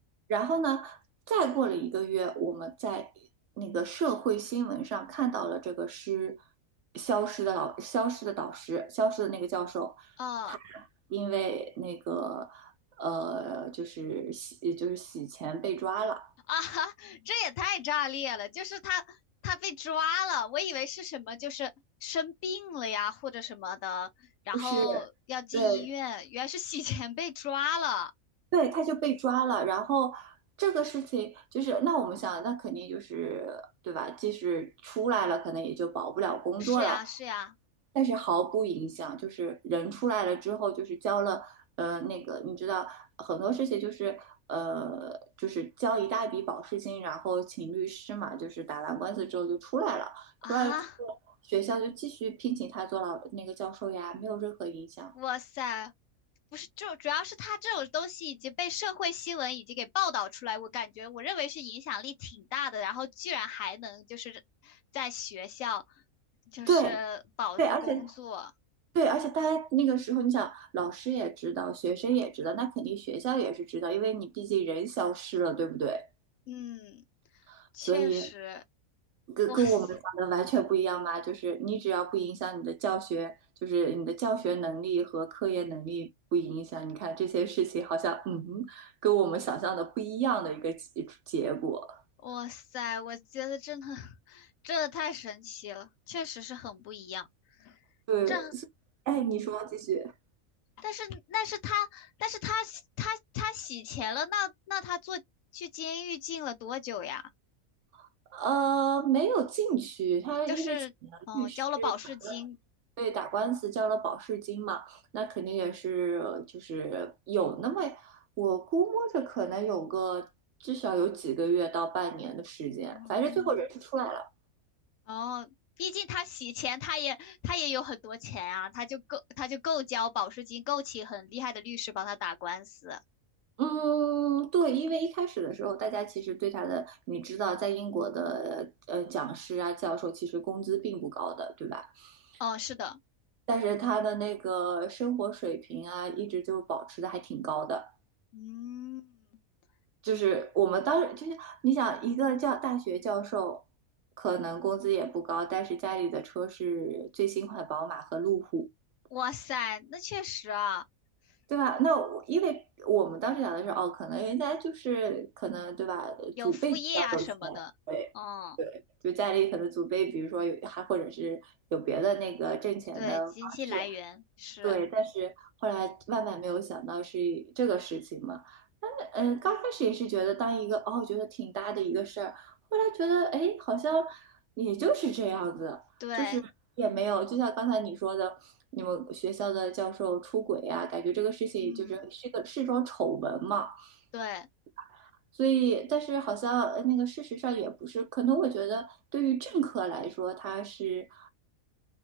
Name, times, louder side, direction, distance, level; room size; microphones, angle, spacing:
voice 1, 0.3-1.0 1.3-3.1 3.6-6.4 6.9-10.1 10.5-10.8 11.1-12.7 13.0-16.3 24.5-25.0 25.5-25.9 28.5-37.0 37.9-51.1 51.5-55.1 66.6-67.0 67.6-68.1 68.9-76.1 77.5-78.3 79.3-83.4 83.6-92.0 98.1-98.5 99.1-100.1 108.3-111.9 112.2-112.4 113.0-120.3 120.6-124.3 133.6-142.2 143.5-147.9 150.0-153.6 154.2-158.7 161.5-167.6 167.9-168.1 168.6-171.4 171.7-173.9 174.6-184.3 184.6-185.8 186.2-186.4 186.8-193.9 194.8-195.1 195.4-201.3, right 7 dB, 65° right, 0.8 m, -31 dB
voice 2, 10.2-10.6 16.5-19.2 19.4-21.7 22.0-24.1 24.5-28.1 36.6-37.5 50.4-50.9 55.1-55.9 56.5-65.8 66.5-68.5 76.5-77.0 77.7-78.6 79.5-79.8 92.2-97.3 97.6-97.7 98.3-98.5 99.1-99.4 100.8-105.2 105.5-107.2 110.5-110.9 111.3-112.6 122.9-123.6 125.1-125.5 125.8-133.0 142.4-143.0 148.3-149.1 159.1-160.8 166.4-167.7 168.1-168.6 173.0-174.8 186.0-186.4 191.6-191.9 194.1-194.5, left 9 dB, 75° left, 0.9 m, -35 dB
3.4 x 2.2 x 2.9 m
omnidirectional pair, 1.5 m